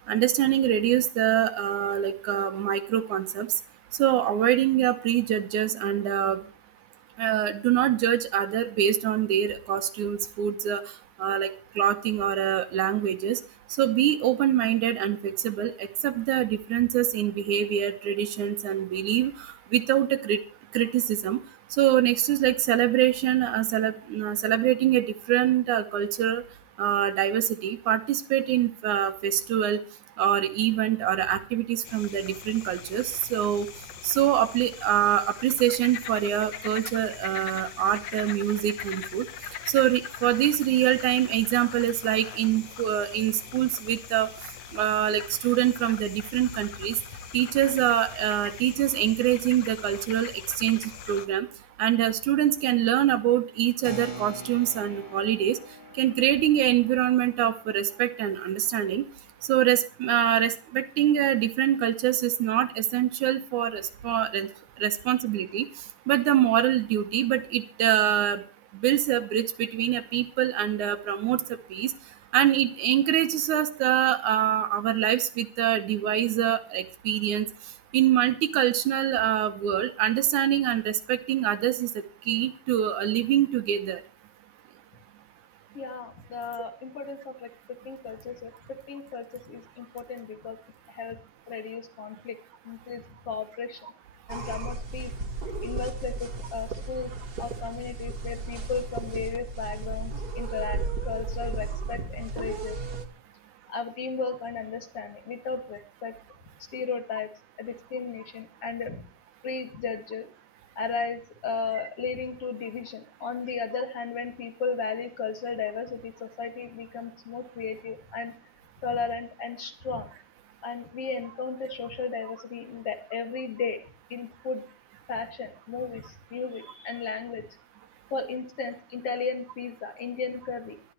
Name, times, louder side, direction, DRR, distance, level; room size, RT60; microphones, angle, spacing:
voice 1, 0.1-3.5 4.0-6.4 7.2-10.8 11.2-13.4 13.8-20.4 20.7-21.4 21.8-26.4 26.8-29.8 30.2-33.7 34.0-39.3 39.7-44.3 44.7-47.0 47.3-50.3 50.6-51.5 51.8-55.6 56.0-59.1 59.5-64.5 64.8-65.7 66.1-68.4 68.8-71.4 71.7-71.9 72.3-77.5 77.9-81.9 82.3-84.0, right 11 dB, 70° right, 10 dB, 2.1 m, -24 dB
sound 1, 31.8-51.3, left 9 dB, 65° left, 1.8 m, -41 dB
Keyboard (musical), 53.8-59.9, right 1 dB, 10° left, 2.2 m, -44 dB
voice 2, 85.7-87.5 87.8-88.5 88.9-90.6 90.9-91.2 91.5-92.4 92.6-93.8 94.3-95.1 95.6-97.1 97.4-102.8 103.7-106.1 106.7-107.3 107.6-109.0 109.4-110.3 110.8-118.3 118.8-120.1 120.6-123.8 124.1-124.6 125.1-127.4 128.1-130.8, left 5 dB, 45° left, 5 dB, 2.8 m, -34 dB
sound 2, 94.3-103.0, right 3 dB, 40° right, 1.6 m, -34 dB
21.0 x 12.0 x 3.2 m, 0.35 s
omnidirectional pair, 4.0 m